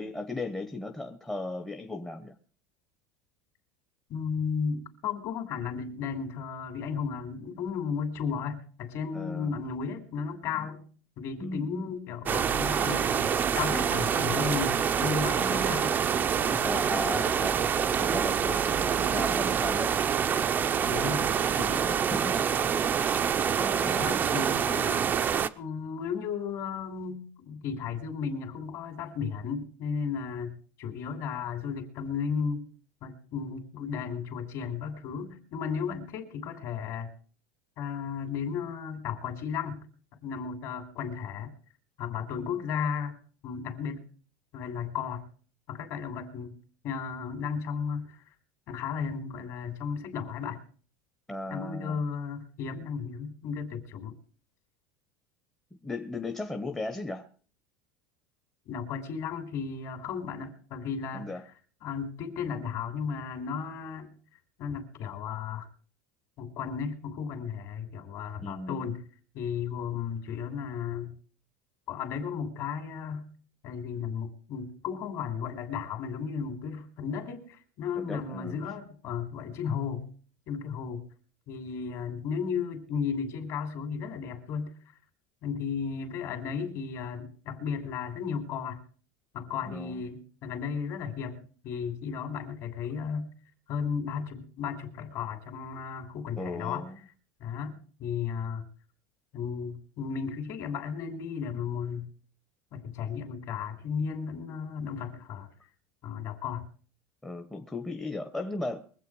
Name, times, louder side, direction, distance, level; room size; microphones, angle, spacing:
voice 1, 0.0-2.3 9.1-9.5 10.5-10.7 11.4-11.9 15.4-15.8 16.4-17.7 18.0-20.0 20.8-21.0 21.4-22.5 23.6-24.2 51.3-52.0 55.8-57.3 61.1-61.4 68.4-68.9 78.0-78.6 89.6-90.0 96.4-97.0 107.2-108.9, left 2 dB, 5° left, 0.9 m, -36 dB
voice 2, 4.1-10.8 11.2-15.9 16.5-16.6 20.8-21.3 23.8-25.1 25.5-32.7 33.0-37.1 37.8-39.8 40.2-41.5 42.0-43.2 43.4-44.1 44.5-45.3 45.7-46.6 46.8-48.2 48.7-50.6 51.5-54.2 58.7-61.3 61.8-64.1 64.6-65.7 66.4-69.0 69.3-71.2 71.9-73.3 73.6-80.1 80.5-81.1 81.5-84.7 85.4-88.8 89.3-93.3 93.7-96.8 97.4-98.6 99.3-102.1 102.7-105.5 106.0-106.7, left 6 dB, 50° left, 2.8 m, -34 dB
sound 1, 12.3-25.5, right 7 dB, 25° right, 0.6 m, -26 dB
23.0 x 8.1 x 4.7 m
supercardioid pair, 145°, 7 cm